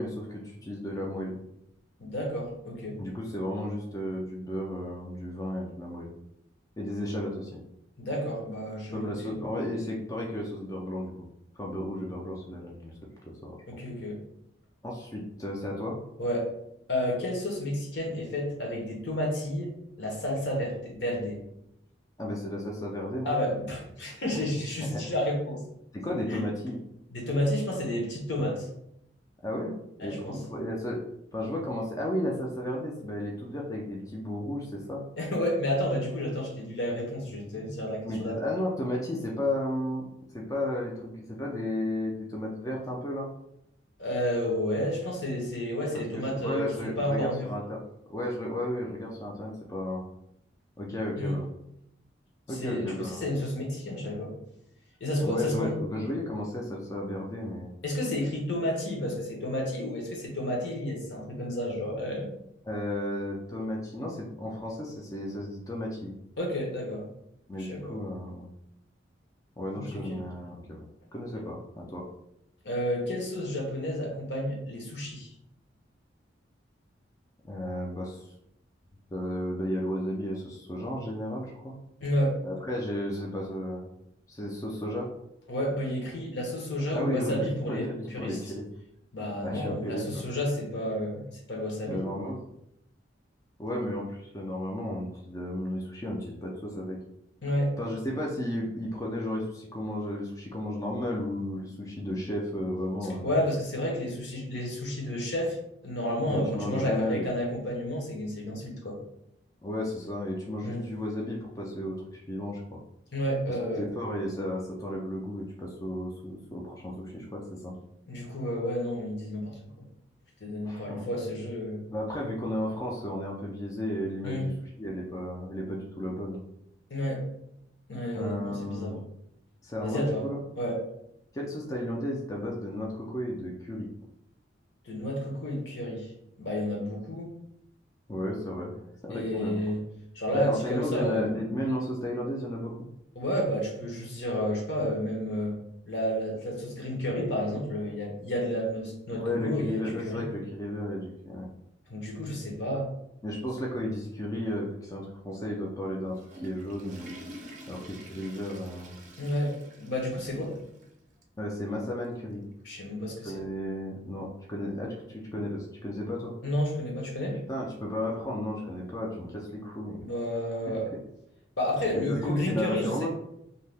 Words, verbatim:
mais sauf que tu utilises de la moelle. Du coup, c'est vraiment juste euh, du beurre, euh, du vin et de la moelle. Et des échalotes aussi. Comme la sauce. En vrai, et c'est pareil que la sauce beurre blanc, du coup. Enfin, beurre rouge et beurre blanc, c'est la même, ça, tu dois savoir, je Ok, pense. ok. Ensuite, euh, c'est à toi. Ouais. Euh, quelle sauce mexicaine est faite avec des tomatilles, la salsa verde? verde Ah, bah, c'est de la salsa verde, Ah non? bah, j'ai j'ai juste dit la réponse. C'est quoi des tomatilles? Des tomatilles, je pense que c'est des petites tomates. Ah ouais? Ouais, Et je pense. pourquoi la seule- Enfin, je vois comment c'est. Ah oui, la salsa verde, c'est- bah, elle est toute verte avec des petits bouts rouges, c'est ça? Ouais, mais attends, bah, du coup, j'attends, je t'ai dit la réponse, je vais te dire la Mais question t- ah d'après. non, tomatilles, c'est pas, euh, c'est pas euh, les trucs, c'est pas des, des tomates vertes un peu là? Euh, ouais, je pense que c'est c'est- ouais, c'est les Parce que je, tomates ouais, euh, là, qui sont je, pas je rouges regarde un sur peu. internet. Ouais, je, ouais, ouais, je regarde sur internet, c'est pas. Ok, ok, Hmm. bah. Ok, C'est, ok, du coup, ça, c'est une bah. sauce mexicaine, je savais pas. Et ça se, pro- Ouais, ça se ouais, je, pro- bah, je voyais comment c'est salsa verde, mais. Est-ce que c'est écrit tomati parce que c'est tomati ou est-ce que c'est tomatilles? C'est un truc comme ça, genre. euh, Euh, tomati. Non, c'est, en français, c'est, c'est- ça se dit tomati. Ok, d'accord. Mais Je du sais coup, pas. euh, ouais, non, je Ok, connais, ok. euh, ok, ouais. Je connaissais pas. À toi. Euh, quelle sauce japonaise accompagne les sushis? Euh, bah, s- euh, bah, il y a le wasabi et la sauce soja en général, je crois. Ouais, Après, j'ai- je sais pas, ça- c'est sauce soja? ouais, bah, il y a écrit la sauce soja Ah ou oui, le wasabi pour les wasabi pour les puristes. puristes. Bah Ouais, non, la sauce puriste. soja, c'est pas, euh, c'est pas le Bah, wasabi. normalement, ouais, mais en plus, euh, normalement, on utilise, euh, les sushis, on n'utilise pas de sauce avec. Ouais. Enfin, je sais pas s'ils ils prenaient genre les sushis qu'on mange, les sushis qu'on mange normal ou les sushis de chef, euh, vraiment. Ouais, parce que c'est vrai que les sushis, les sushis de chef, normalement, euh, Ouais, tu quand tu manges manges avec, avec jamais. un accompagnement, c'est c'est bien suite, quoi. Ouais, c'est ça. Et tu manges juste Mm. du wasabi pour passer au truc suivant, je crois. Ouais, Parce que euh, c'est fort et ça, ça t'enlève le goût et tu passes au, au, au prochain sushi, je crois que c'est ça. du coup, euh, ouais, non, ils disent n'importe quoi. Je te donne encore une fois ce jeu. Mais après, vu qu'on est en France, on est un peu biaisé et l'image euh, du sushi, elle est pas, elle est pas du tout la bonne. mm. Ouais, ouais, honnêtement, c'est Euh, bizarre. c'est à Vas-y, moi, à du coup, toi. là. Ouais. Quelle sauce thaïlandaise est à base de noix de coco et de curry? De noix de coco et de curry. Bah, il y en a beaucoup. Ouais, c'est vrai. C'est vrai qu'il y en a beaucoup. Et genre là, Bah, en dit comme Thaïlande, il y ça, en a, euh, même en sauce thaïlandaise, il y en a beaucoup. ouais, bah, tu peux juste dire, euh, je sais pas, euh, même euh, la, la, la sauce green curry, par exemple, il y a, il y a de la noix noix de Ouais, le coco et il y curry a vert, du ouais, c'est vrai curry. que le curry vert, il y a du curry. Ouais. Donc, du coup, je sais pas. Mais je pense là, quand ils disent curry, euh, vu que c'est un truc français, ils doivent parler d'un truc qui est jaune, alors que curry vert, euh, Ouais. Bah, du coup, c'est quoi? ouais, c'est massaman curry. Je sais même pas ce que Tu c'est. connais? Non, tu connais? Ah, tu, tu, tu connais pas? Tu connaissais pas, toi? Non, je connais pas, tu connais? Putain, tu peux pas m'apprendre. Non, je connais pas. Tu me casses les couilles. Bah, bah après, Mais le, ça se le trouve, c'est green la, curry, c'est je sais. vraiment.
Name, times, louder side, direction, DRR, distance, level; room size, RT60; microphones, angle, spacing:
voice 1, 0.0-1.4 3.0-6.1 6.8-7.6 8.9-11.3 11.6-12.9 13.4-13.6 14.8-16.0 22.2-23.3 24.9-25.0 25.9-26.8 28.4-28.5 29.4-29.7 30.0-31.0 31.3-35.0 38.0-40.0 40.3-43.3 45.9-47.8 48.1-50.0 50.8-51.5 52.5-53.2 55.2-57.7 62.7-66.1 67.5-68.5 69.6-70.8 71.1-72.0 77.4-78.3 79.1-81.8 82.4-83.8 84.3-85.1 86.9-88.6 89.4-90.2 91.9-92.4 93.6-97.0 97.8-103.3 106.3-107.3 109.6-112.8 113.5-117.7 120.6-121.0 121.9-124.5 124.8-126.4 128.1-129.0 129.6-130.4 131.3-133.9 138.1-138.7 139.0-139.6 140.3-142.8 149.2-151.5 153.2-157.2 157.7-159.0 161.4-162.4 163.2-166.3 167.5-170.0 171.9-173.1, left 1 dB, 20° left, -2 dB, 0.4 m, -33 dB
voice 2, 2.0-3.0 8.0-9.4 13.7-14.2 16.2-16.5 16.9-19.7 20.0-21.4 23.2-25.6 26.3-26.4 27.1-28.7 30.0-30.4 35.2-38.4 44.0-46.7 47.0-47.5 51.2-51.4 52.5-54.3 55.0-55.7 57.8-62.3 66.4-67.1 67.6-67.9 69.7-70.2 72.6-75.3 82.0-82.4 85.5-88.4 89.1-91.2 91.5-92.0 97.4-97.7 103.1-109.0 110.6-110.8 113.1-113.8 118.1-119.8 120.4-121.9 124.2-124.5 126.9-127.2 127.9-129.0 129.8-130.3 130.6-130.8 134.8-136.1 136.4-137.3 139.1-139.8 140.1-141.3 143.2-145.6 145.9-150.2 151.9-152.9 159.2-160.6 162.6-163.3 166.4-167.4 170.0-170.9 171.6-173.1, left 1 dB, 65° left, -1 dB, 0.8 m, -31 dB
Water / Toilet flush, 155.9-160.9 161.2-161.3 162.0-162.1 163.4-163.5, right 1 dB, 40° right, 0.5 m, -47 dB
2.7 x 2.2 x 3.2 m, 0.77 s
head